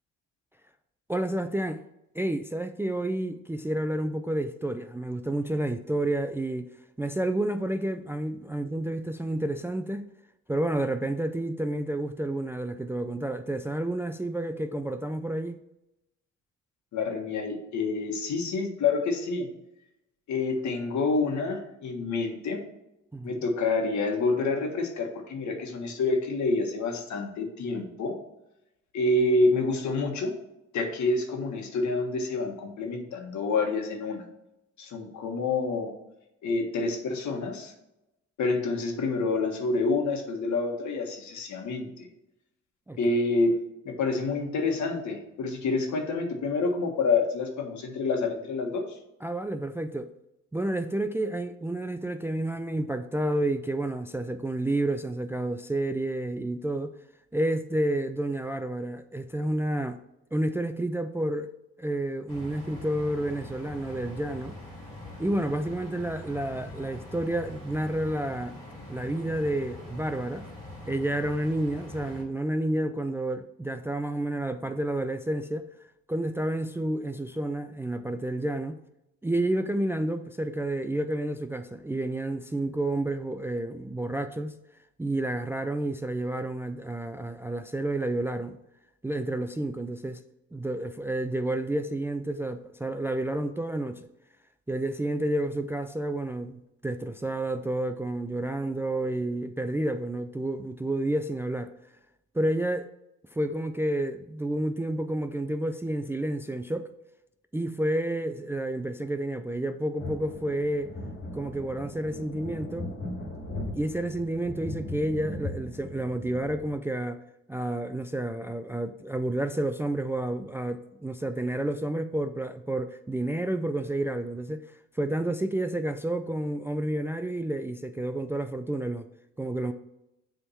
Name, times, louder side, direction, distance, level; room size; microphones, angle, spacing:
voice 1, 1.1-1.8 2.1-6.7 7.0-10.1 10.5-15.6 23.1-23.4 42.9-43.0 49.2-50.1 50.5-56.9 57.3-60.0 60.3-61.5 61.8-64.6 65.2-68.6 68.9-70.5 70.9-75.7 76.1-78.8 79.2-84.5 85.0-88.6 89.0-90.2 90.5-94.1 94.7-101.7 102.3-102.9 103.3-106.9 107.5-110.9 111.3-112.9 113.7-117.2 117.5-129.1 129.4-129.7, right 1 dB, 10° right, 0.3 m, -30 dB
voice 2, 16.9-19.5 20.3-22.6 23.2-28.2 28.9-30.3 30.7-34.2 34.8-35.9 36.4-37.7 38.4-42.1 43.0-43.6 43.8-49.0, left 3 dB, 70° left, 1.5 m, -28 dB
sound 1, 62.3-72.2, left 1 dB, 15° left, 2.7 m, -43 dB
sound 2, 110.0-116.7, left 1 dB, 35° left, 2.0 m, -38 dB
7.0 x 3.6 x 5.6 m
cardioid pair, 90°, 30 cm